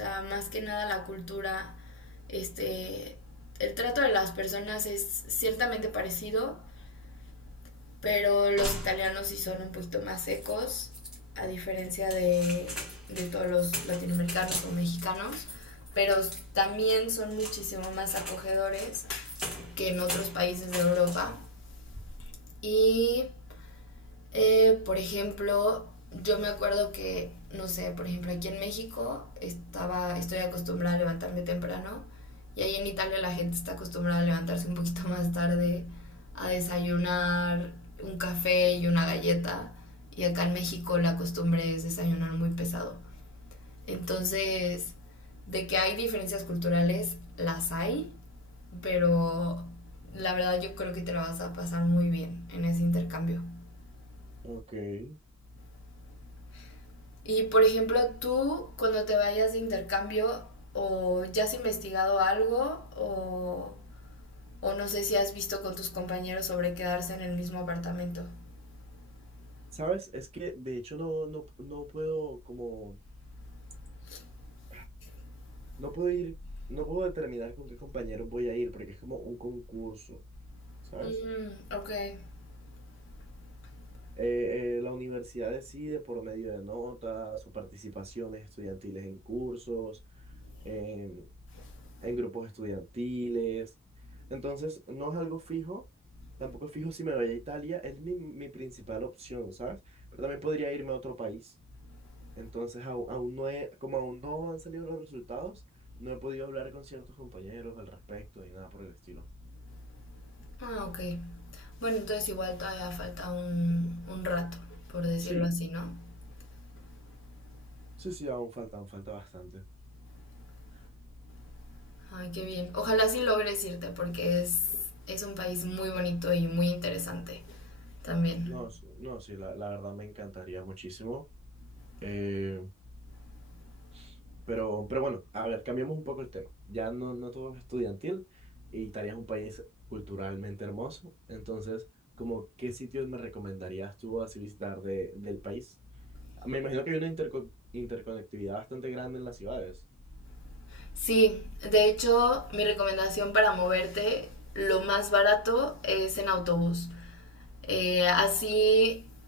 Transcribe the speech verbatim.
importa más que nada la cultura. Este, el trato de las personas es ciertamente parecido, pero los italianos sí son un poquito más secos, a diferencia de, de todos los latinoamericanos o mexicanos, pero también son muchísimo más acogedores que en otros países de Europa. Y, eh, por ejemplo, yo me acuerdo que, no sé, por ejemplo, aquí en México estaba, estoy acostumbrada a levantarme temprano, y ahí en Italia la gente está acostumbrada a levantarse un poquito más tarde, a desayunar un café y una galleta, y acá en México la costumbre es desayunar muy pesado. Entonces, de que hay diferencias culturales, las hay, pero la verdad yo creo que te la vas a pasar muy bien en ese intercambio. Ok. Y por ejemplo, tú cuando te vayas de intercambio, o ya has investigado algo, o, o no sé si has visto con tus compañeros sobre quedarse en el mismo apartamento. ¿Sabes? Es que de hecho no, no, no puedo como... No puedo ir, no puedo determinar con qué compañeros voy a ir, porque es como un concurso, ¿sabes? Mm, ok. Eh, eh, la universidad decide por medio de notas o participaciones estudiantiles en cursos, en, en grupos estudiantiles. Entonces no es algo fijo, tampoco es fijo si me voy a Italia, es mi, mi principal opción, ¿sabes? Pero también podría irme a otro país. Entonces aún, aún no he, como aún no han salido los resultados, no he podido hablar con ciertos compañeros al respecto ni nada por el estilo. Ah, ok. Bueno, entonces igual todavía falta un, un rato, por decirlo Sí, así, ¿no? sí, sí, aún falta, aún falta bastante. Ay, qué bien. Ojalá sí logres irte, porque es, es un país muy bonito y muy interesante también. No, sí- no, sí, la, la verdad me encantaría muchísimo. Eh, pero, pero bueno, a ver, cambiemos un poco el tema. Ya no, no todo es estudiantil, y Italia es un país culturalmente hermoso. Entonces, como, ¿qué sitios me recomendarías tú así visitar de, del país? Me imagino que hay una interco- interconectividad bastante grande en las ciudades. Sí, de hecho, mi recomendación para moverte, lo más barato es en autobús. Eh, así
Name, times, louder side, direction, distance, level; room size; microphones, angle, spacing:
voice 1, 0.0-1.8 2.3-3.2 3.6-6.7 8.0-10.9 11.3-21.5 22.6-23.4 24.3-32.1 32.6-43.1 43.9-44.9 45.5-48.2 48.7-53.7 56.5-56.7 57.2-63.8 64.6-68.5 74.1-74.2 81.0-82.2 91.5-91.6 110.6-116.2 122.1-127.6 128.0-128.7 150.7-157.2 157.7-159.1, left 1 dB, 55° left, 1.0 m, -29 dB
sound 1, 8.6-9.5 9.8-9.9 10.3-11.2 11.8-21.5 21.8-22.3, equal, 5° right, 0.9 m, -40 dB
voice 2, 54.4-55.2 69.7-73.0 74.7-74.8 75.8-76.4 76.7-80.2 80.9-81.2 84.2-90.0 90.6-91.3 92.0-93.7 94.3-95.8 96.4-101.5 102.4-105.6 106.0-109.2 115.2-115.5 118.0-119.6 128.4-131.2 132.0-132.7 133.9-134.1 134.5-138.4 138.7-141.8 142.2-145.7 146.4-149.8, right 2 dB, 30° right, 0.8 m, -37 dB
3.6 x 2.3 x 2.6 m
head